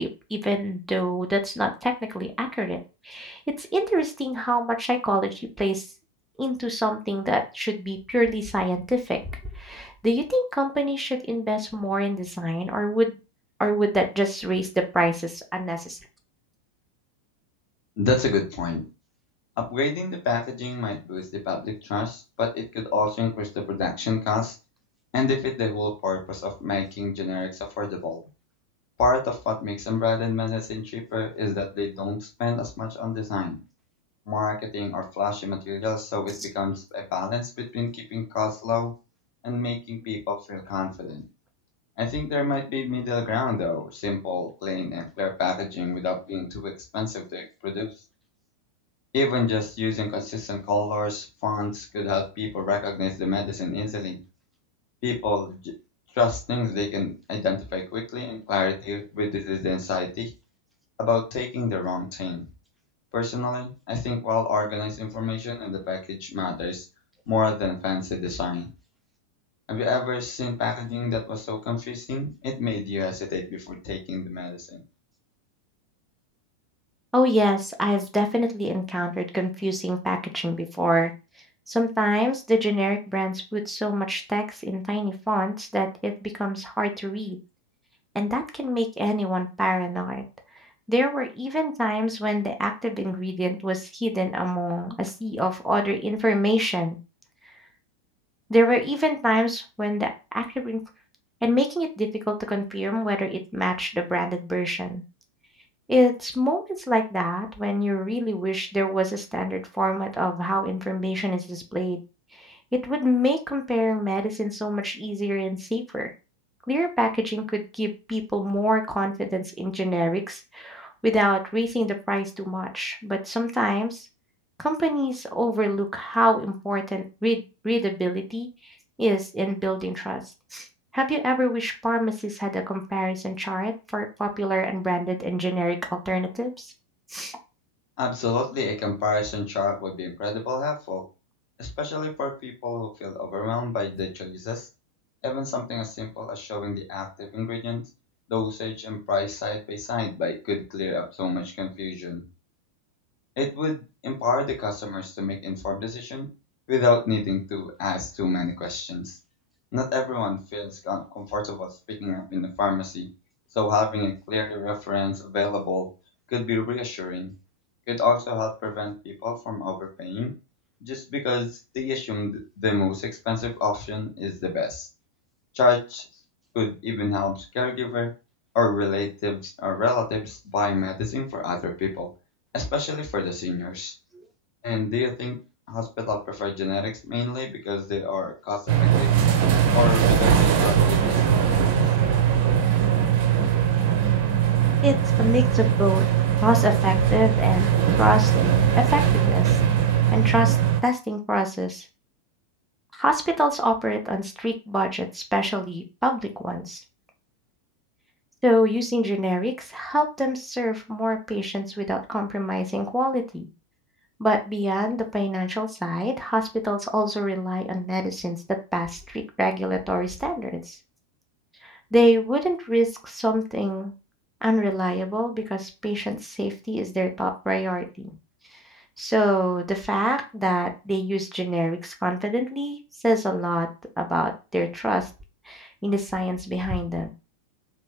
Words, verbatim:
e- even though that's not technically accurate. It's interesting how much psychology plays into something that should be purely scientific. Do you think companies should invest more in design or would or would that just raise the prices unnecessarily? That's a good point. Upgrading the packaging might boost the public trust, but it could also increase the production cost and defeat the whole purpose of making generics affordable. Part of what makes branded medicine cheaper is that they don't spend as much on design, marketing, or flashy materials, so it becomes a balance between keeping costs low and making people feel confident. I think there might be middle ground though, simple, plain, and clear packaging without being too expensive to produce. Even just using consistent colors, fonts could help people recognize the medicine easily. People j- trust things they can identify quickly, and clarity reduces the anxiety about taking the wrong thing. Personally, I think well organized information in the package matters more than fancy design. Have you ever seen packaging that was so confusing it made you hesitate before taking the medicine? Oh yes, I've definitely encountered confusing packaging before. Sometimes the generic brands put so much text in tiny fonts that it becomes hard to read, and that can make anyone paranoid. There were even times when the active ingredient was hidden among a sea of other information. There were even times when the active in- and making it difficult to confirm whether it matched the branded version. It's moments like that when you really wish there was a standard format of how information is displayed. It would make comparing medicine so much easier and safer. Clear packaging could give people more confidence in generics without raising the price too much. But sometimes companies overlook how important read- readability is in building trust. Have you ever wished pharmacies had a comparison chart for popular unbranded and generic alternatives? Absolutely, a comparison chart would be incredibly helpful, especially for people who feel overwhelmed by the choices. Even something as simple as showing the active ingredients, dosage, and price side by side by could clear up so much confusion. It would empower the customers to make informed decisions without needing to ask too many questions. Not everyone feels com- comfortable speaking up in the pharmacy, so having a clear reference available could be reassuring. Could also help prevent people from overpaying just because they assume th- the most expensive option is the best. Charge could even help caregiver or relatives or relatives buy medicine for other people, especially for the seniors. And do you think hospital prefer genetics mainly because they are cost effective or because they are always affordable? It's a mix of both cost effective and trust effectiveness and trust testing process. Hospitals operate on strict budgets, especially public ones. So using generics help them serve more patients without compromising quality. But beyond the financial side, hospitals also rely on medicines that pass strict regulatory standards. They wouldn't risk something unreliable because patient safety is their top priority. So the fact that they use generics confidently says a lot about their trust in the science behind them.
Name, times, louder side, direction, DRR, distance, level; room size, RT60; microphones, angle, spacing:
voice 1, 0.0-2.8 3.0-5.9 6.4-13.1 13.6-16.0 36.4-36.5 77.1-81.1 81.7-87.4 88.1-90.2 90.9-97.0 98.5-100.1 100.3-100.8 101.4-105.0 105.9-112.0 112.3-116.1 116.7-124.1 124.6-128.5 129.0-130.2 130.5-130.6 130.9-136.7 137.1-137.4 194.8-196.1 196.4-198.3 198.8-199.6 200.1-200.6 200.8-201.8 202.9-206.8 208.4-213.5 214.2-220.8 221.6-223.9 224.4-228.1 229.0-232.8 233.0-233.7 234.0-235.1 235.5-237.1, equal, 5° right, 3 dB, 0.6 m, -25 dB
voice 2, 18.0-18.8 19.6-24.5 25.1-28.2 29.0-33.6 34.3-38.9 39.4-41.2 42.0-47.9 49.1-54.2 55.0-55.6 56.1-60.3 61.0-62.4 63.1-66.8 67.3-68.7 69.7-74.8 138.0-141.0 141.6-144.7 145.2-147.8 148.3-152.2 153.4-156.3 156.7-159.2 159.7-163.1 163.5-165.9 166.3-167.3 167.9-170.3 170.8-174.9 175.5-176.0 176.5-178.1 178.5-182.1 182.5-183.9 184.6-185.4 185.7-189.1 189.7-191.9, left 4 dB, 45° left, 2 dB, 0.9 m, -27 dB
sound 1, 188.7-200.8, right 9 dB, 50° right, 0.5 m, -20 dB
3.0 x 2.3 x 3.1 m, 0.29 s
figure-of-eight pair, 90°, 0 cm